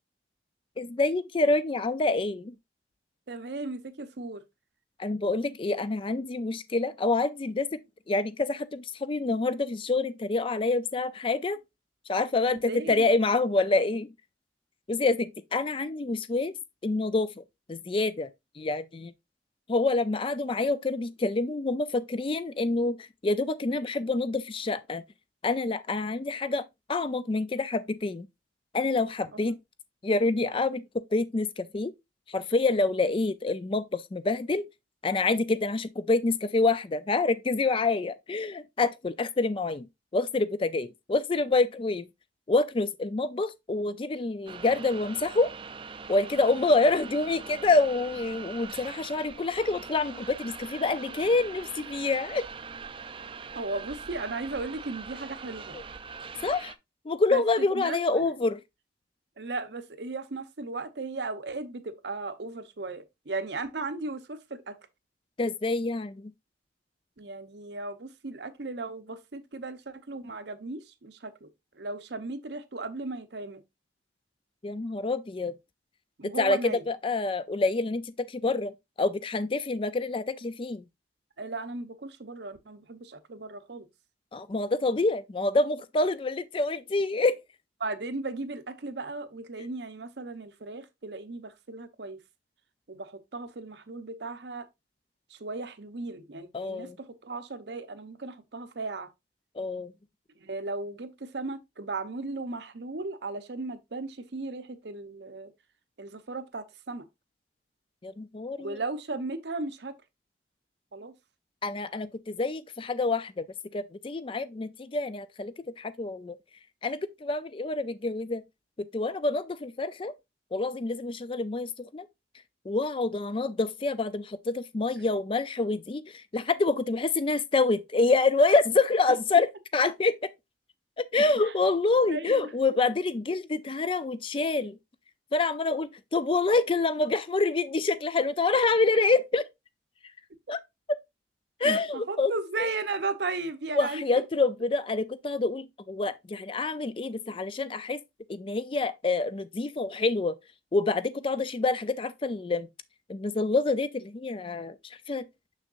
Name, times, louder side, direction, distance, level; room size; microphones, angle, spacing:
voice 1, 0.8-2.6 5.0-7.8 8.1-11.6 12.1-14.1 14.9-16.5 16.8-17.4 17.7-18.3 18.6-19.1 19.7-25.0 25.4-28.3 28.7-29.6 30.0-31.9 32.3-34.6 35.0-39.9 40.1-42.1 42.5-45.5 46.1-52.5 56.4-56.7 57.1-58.6 65.4-66.3 74.6-75.5 76.2-78.7 79.0-80.9 84.3-87.4 96.5-97.0 99.6-99.9 108.0-108.8 111.6-113.5 113.7-116.4 116.8-118.4 118.9-120.1 120.5-122.1 122.7-130.1 131.0-134.8 135.3-139.4 140.5-140.6 141.6-142.3 142.6-142.7 143.7-148.0 148.3-150.4 150.7-152.7 153.1-155.3, left 3 dB, 30° left, 0.4 m, -27 dB
voice 2, 3.3-4.4 12.7-13.0 29.3-29.5 53.5-55.8 57.3-57.4 57.7-58.3 59.4-64.8 67.2-71.5 71.8-73.6 76.2-76.8 81.4-83.9 87.8-92.2 92.9-94.7 95.3-99.1 100.4-105.5 106.0-107.1 108.6-109.9 110.9-111.1 131.4-131.5 132.1-132.4 141.9-144.0, right 3 dB, 70° right, 0.8 m, -36 dB
sound 1, 44.5-56.7, right 5 dB, 30° right, 0.4 m, -42 dB
6.4 x 6.4 x 2.5 m
head